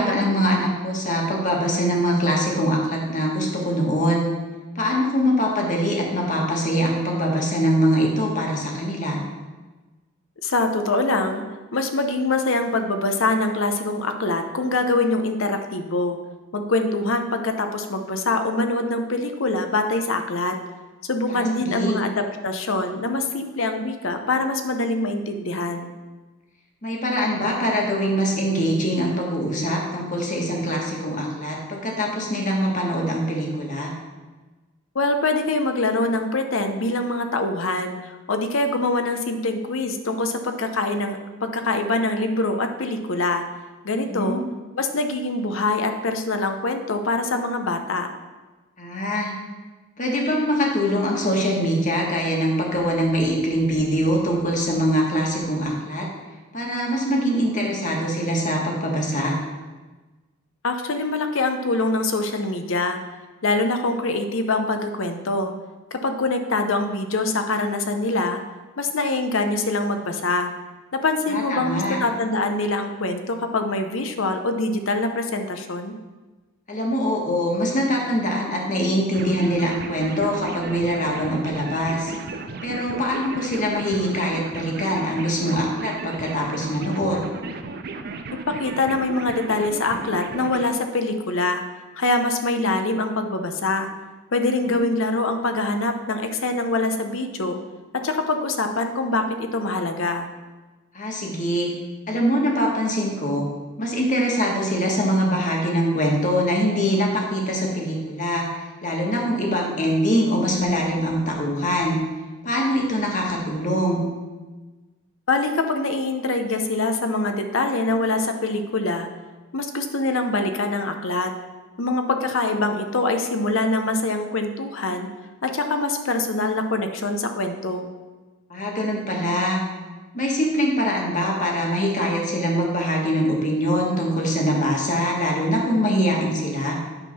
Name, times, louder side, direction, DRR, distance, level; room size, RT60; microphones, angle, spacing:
voice 1, 0.0-4.3 4.7-9.2 21.3-22.0 26.8-33.9 44.0-44.4 48.8-49.3 50.0-56.1 56.5-59.3 71.3-72.0 76.7-82.1 82.6-87.2 94.6-94.8 100.9-101.7 102.1-103.4 103.8-108.4 108.8-112.0 112.4-114.0 128.5-129.6 130.1-136.8, equal, 40° left, -1 dB, 1.6 m, -23 dB
voice 2, 10.4-11.4 11.7-16.2 16.5-20.6 21.0-25.9 34.9-43.4 43.8-44.4 44.8-48.1 60.6-63.0 63.4-65.5 65.9-68.4 68.8-70.5 70.9-75.9 88.5-91.6 92.0-93.9 94.3-97.6 98.0-100.3 115.3-119.1 119.5-121.3 121.8-125.1 125.4-127.9, left 2 dB, 70° left, 7 dB, 0.7 m, -24 dB
sound 1, 79.1-90.7, right 3 dB, 50° right, 0.5 m, -35 dB
9.0 x 3.7 x 5.9 m, 1.2 s
head